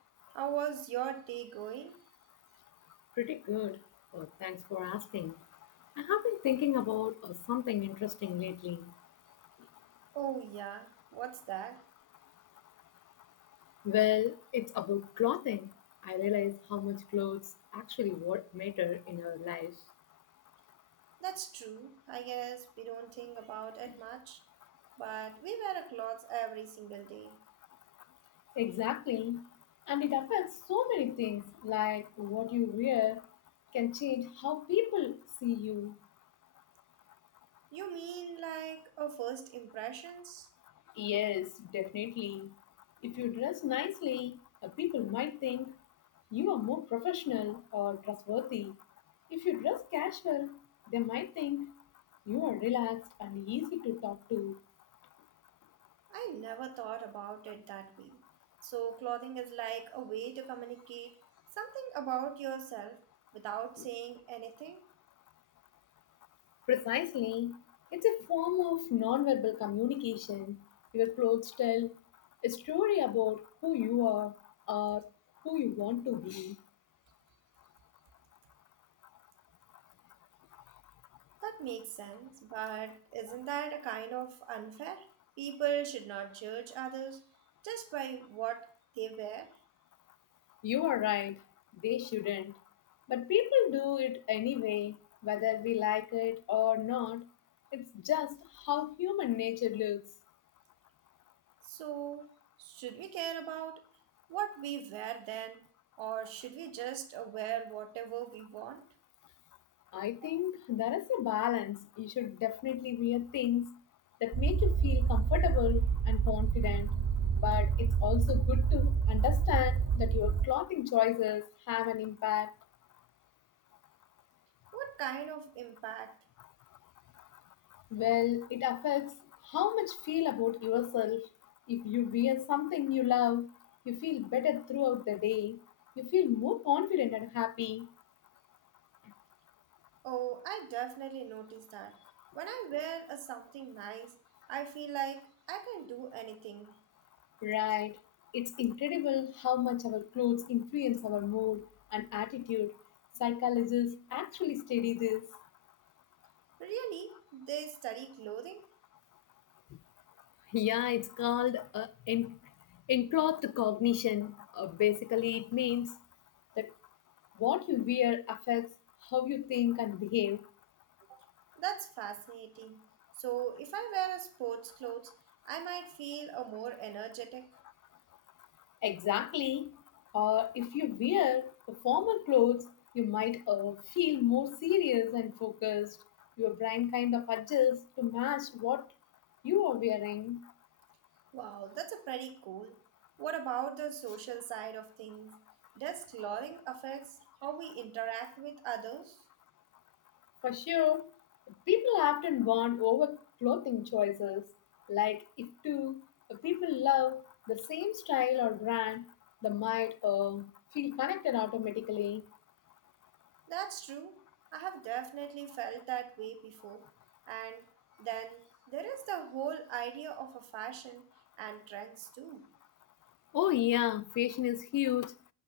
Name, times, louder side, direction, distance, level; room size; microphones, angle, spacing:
voice 1, 0.3-2.0 10.1-11.8 21.2-24.4 25.0-27.4 37.7-40.5 56.1-58.2 58.6-61.1 61.6-63.0 63.3-64.8 81.4-85.1 85.4-87.2 87.6-88.6 89.0-89.5 101.7-102.3 102.6-103.8 104.3-105.6 106.0-108.8 110.2-110.3 124.7-126.2 140.0-141.9 142.3-144.1 144.5-145.2 145.5-146.7 156.6-158.7 171.1-171.2 171.6-172.8 173.2-175.1 175.5-177.5 191.3-192.7 193.2-195.4 195.8-197.1 197.4-199.2 213.5-214.1 214.5-216.8 217.3-217.6 218.0-221.0 221.4-222.4, right 11 dB, 65° right, 1.8 m, -39 dB
voice 2, 3.2-3.8 4.1-5.3 6.0-8.9 13.8-15.7 16.0-17.4 17.7-19.7 28.6-29.4 29.9-33.2 33.7-35.9 41.0-42.5 43.0-44.4 44.6-45.7 46.3-48.7 49.3-50.5 50.9-51.7 52.3-54.6 66.7-67.5 67.9-70.6 70.9-71.9 72.4-74.3 74.7-75.1 75.5-76.6 90.6-91.4 91.8-92.5 93.1-95.0 95.2-97.2 97.7-100.0 109.9-113.7 114.2-115.8 116.1-116.9 117.4-122.5 127.9-129.1 129.5-131.3 131.7-133.5 133.9-135.6 136.0-137.9 147.4-148.0 148.3-151.7 151.9-152.7 153.2-155.3 160.5-162.3 162.9-165.9 166.6-166.7 167.4-168.7 169.1-170.4 178.8-179.7 180.1-182.7 182.9-186.0 186.4-188.9 189.4-190.4 200.4-201.1 201.7-204.4 204.9-206.0 206.3-207.2 207.5-209.0 209.4-210.5 210.7-212.2 223.3-225.1, left 13 dB, 40° left, 0.5 m, -31 dB
sound 1, 114.3-120.5, right 6 dB, 40° right, 1.0 m, -28 dB
11.0 x 8.5 x 6.8 m
hypercardioid pair, 45°, 48 cm